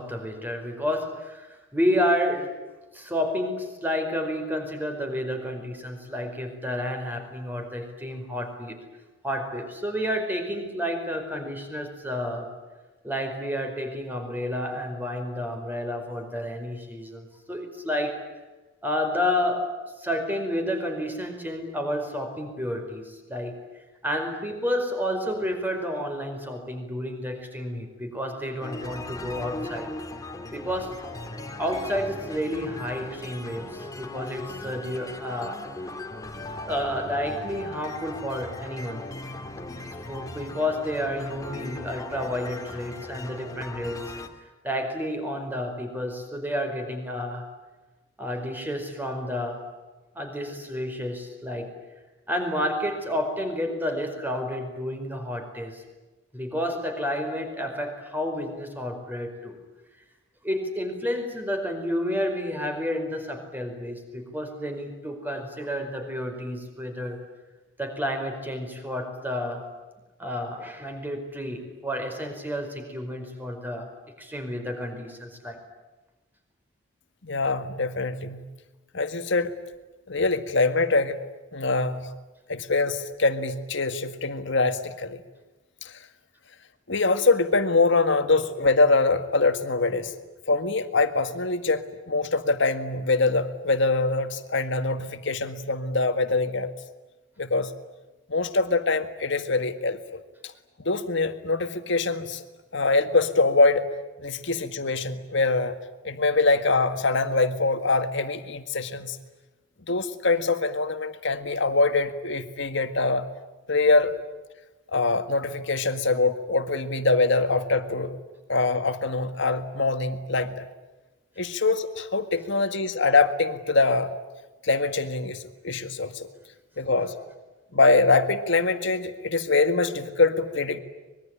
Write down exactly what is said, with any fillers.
the weather, because we are swapping, like uh, we consider the weather conditions, like if the rain happening or the extreme hot waves hot waves, so we are taking like uh, conditioners, uh, like we are taking umbrella and buying the umbrella for the rainy seasons. So it's like uh, the certain weather conditions change our shopping priorities, like, and people also prefer the online shopping during the extreme heat because they don't want to go outside, because outside it's really high extreme waves, because it's uh, due- uh, uh, likely harmful for anyone. So because they are U V, ultraviolet rays and the different rays directly on the people, so they are getting uh, uh, dishes from the uh, this dishes, like, and markets often get the less crowded during the hot days because the climate affect how business operate too. It influences the consumer behavior in the subtle ways because they need to consider the priorities, whether the climate change for the uh, mandatory for essential equipments for the extreme weather conditions, like. Yeah, definitely. As you said, really climate uh, experience can be ch- shifting drastically. We also depend more on uh, those weather al- alerts nowadays. For me, I personally check most of the time weather weather alerts and uh, notifications from the weathering apps because most of the time it is very helpful. Those ne- notifications uh, help us to avoid risky situation where uh, it may be like a sudden rainfall or heavy heat sessions. Those kinds of environment can be avoided if we get a prayer uh, notifications about what will be the weather after to, uh, afternoon or morning like that. It shows how technology is adapting to the climate changing is- issues also, because by rapid climate change it is very much difficult to predict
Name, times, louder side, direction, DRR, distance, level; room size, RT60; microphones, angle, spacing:
voice 1, 0.0-2.5 2.9-8.8 9.2-12.5 13.0-18.2 18.8-19.7 20.0-23.6 24.0-29.9 30.5-31.0 31.6-35.7 36.7-39.1 39.9-44.0 44.6-47.5 48.2-49.6 50.1-51.7 52.3-55.8 56.3-59.6 60.4-67.3 67.8-69.6 70.2-73.9 74.2-75.6, equal, 10° right, 5 dB, 5.0 m, -30 dB
sound 1, 28.6-44.3, left 2 dB, 20° left, 2.5 m, -38 dB
voice 2, 77.2-78.5 78.9-79.5 80.1-81.2 81.5-82.1 82.5-85.2 85.8-85.9 86.9-90.1 90.5-96.7 97.4-97.7 98.3-100.2 100.9-102.4 102.7-103.9 104.2-105.7 106.0-109.2 109.9-113.2 113.7-114.1 114.9-118.2 118.5-120.6 121.4-124.1 124.6-126.3 126.8-127.2 127.7-130.8, left 3 dB, 65° left, 9 dB, 1.8 m, -23 dB
25.0 x 22.0 x 10.0 m, 1.1 s
head